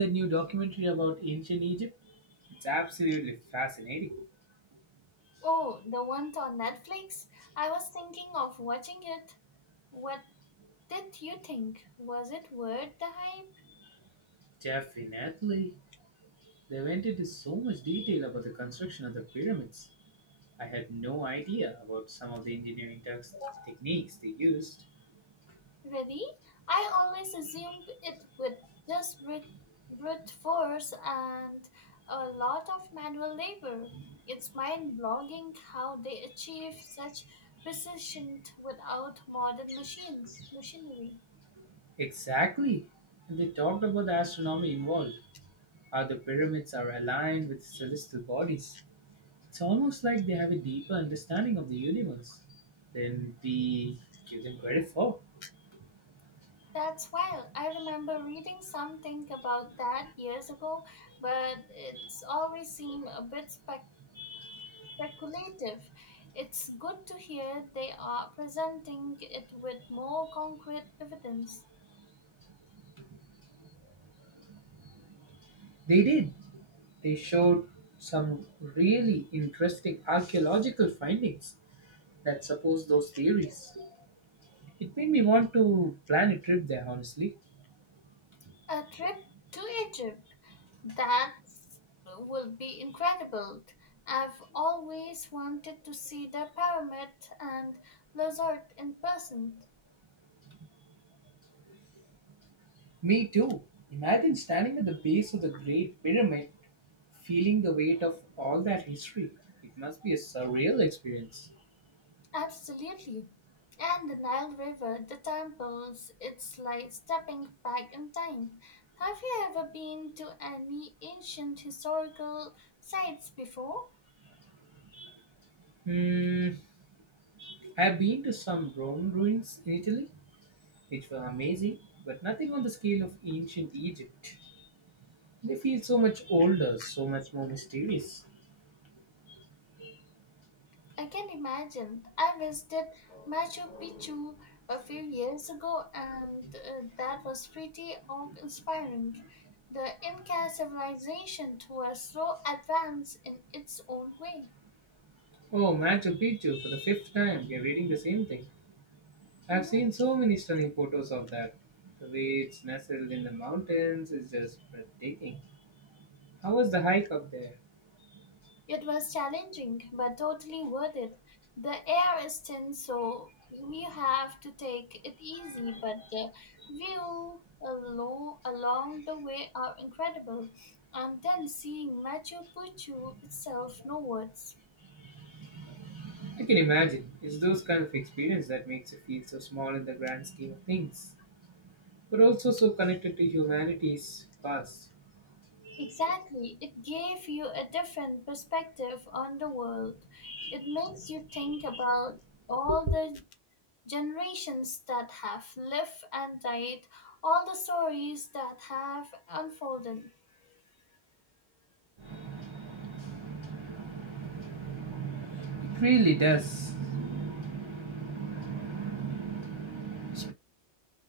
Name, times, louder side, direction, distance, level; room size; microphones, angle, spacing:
voice 1, 0.0-1.9 2.5-4.2 14.6-15.7 16.7-19.9 20.6-23.2 23.8-24.8 27.7-27.8 39.7-39.8 42.0-42.8 43.3-45.2 45.9-48.8 49.5-52.4 52.9-54.0 54.3-55.2 57.7-57.8 62.0-62.1 64.2-65.2 74.4-74.5 75.6-76.6 77.0-77.7 78.0-81.5 82.2-83.9 84.8-87.3 103.0-103.6 103.9-106.5 107.2-109.3 109.8-111.5 124.9-125.2 125.9-126.6 127.4-130.1 130.9-131.8 132.0-134.5 135.4-138.2 139.3-139.4 139.8-140.0 155.5-158.5 159.5-161.5 162.0-165.4 166.4-167.5 175.3-175.8 185.0-191.1 192.1-194.9 195.6-195.9 200.2-200.8 201.3-201.5 202.7-202.8 212.0-220.3, right 3 dB, 40° right, 0.5 m, -30 dB
voice 2, 5.4-9.3 9.9-10.3 10.9-13.5 23.3-23.7 25.8-26.3 26.7-29.5 29.9-34.0 34.3-37.4 37.6-41.2 56.7-63.8 65.0-71.6 88.7-89.3 89.5-90.5 90.8-91.4 92.1-93.6 94.1-99.6 112.3-113.3 113.8-123.9 136.8-136.9 141.0-149.4 149.7-154.5 159.5-159.8 168.7-184.5 195.8-202.2 202.5-203.2 203.9-210.1, left 3 dB, 50° left, 0.7 m, -35 dB
2.4 x 2.3 x 3.4 m
omnidirectional pair, 1.1 m